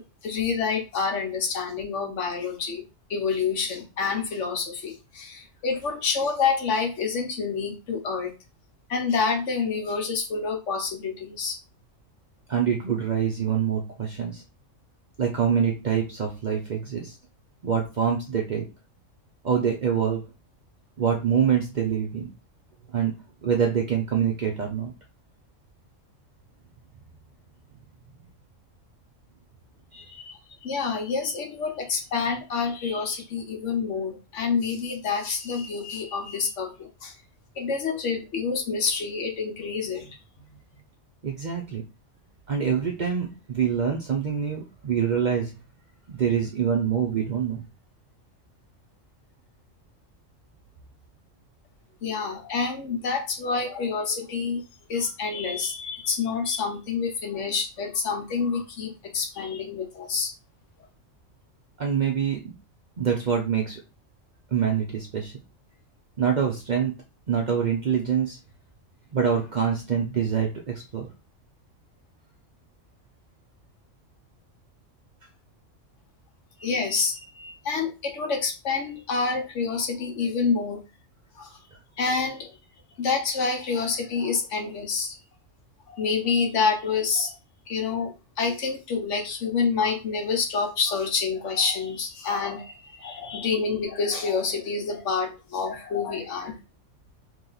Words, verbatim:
rewrite our understanding of biology, evolution, and philosophy. It would show that life isn't unique to Earth and that the universe is full of possibilities. And it would raise even more questions, like how many types of life exist, what forms they take, how they evolve, what movements they live in, and whether they can communicate or not. Yeah, yes, it would expand our curiosity even more, and maybe that's the beauty of discovery. It doesn't reduce mystery, it increases it. Exactly. And every time we learn something new, we realize there is even more we don't know. Yeah, and that's why curiosity is endless. It's not something we finish, but something we keep expanding with us. And maybe that's what makes humanity special. Not our strength, not our intelligence, but our constant desire to explore. Yes, and it would expand our curiosity even more. And that's why curiosity is endless. Maybe that was, you know, I think too, like human might never stop searching questions and dreaming because curiosity is the part of who we are.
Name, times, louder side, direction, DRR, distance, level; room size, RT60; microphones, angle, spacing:
voice 1, 0.0-2.8 3.1-8.3 8.9-11.6 30.1-37.1 37.6-40.2 52.0-54.6 54.9-60.3 76.6-80.8 81.3-81.6 82.0-82.5 83.0-85.1 85.9-87.4 87.7-96.6, left 5 dB, 70° left, 3 dB, 1.2 m, -28 dB
voice 2, 12.5-14.4 15.2-17.2 17.6-18.7 19.4-20.2 21.0-22.3 22.9-24.9 29.9-30.1 41.2-41.8 42.5-45.5 46.1-47.6 61.8-62.5 63.0-63.8 64.5-65.3 66.2-66.9 67.3-68.4 69.1-71.1, right 7 dB, 50° right, 1 dB, 0.6 m, -25 dB
3.0 x 2.9 x 3.8 m, 0.29 s
omnidirectional pair, 1.3 m